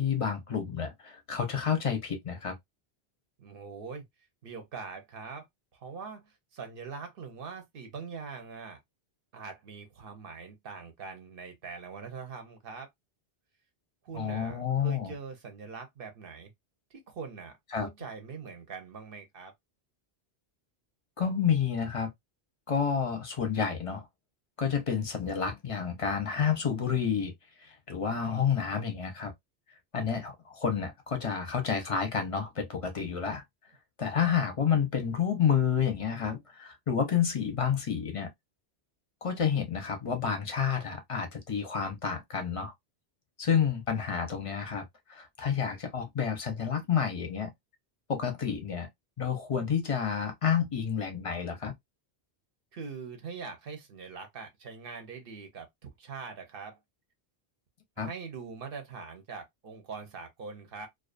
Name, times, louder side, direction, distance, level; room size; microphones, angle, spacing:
voice 1, 0.0-2.5 14.1-15.1 17.7-17.9 21.2-22.1 22.7-24.1 24.6-27.3 27.6-29.3 29.9-33.4 34.0-38.3 39.2-42.7 43.4-47.5 48.1-48.9 49.2-51.7 58.0-58.1, left 7 dB, 35° left, 0.6 m, -29 dB
voice 2, 3.4-4.0 4.4-5.5 5.7-8.8 9.3-12.9 14.0-16.5 16.9-19.5 52.7-56.8 58.0-60.9, right 5 dB, 60° right, 0.9 m, -43 dB
2.4 x 2.3 x 2.4 m
omnidirectional pair, 1.1 m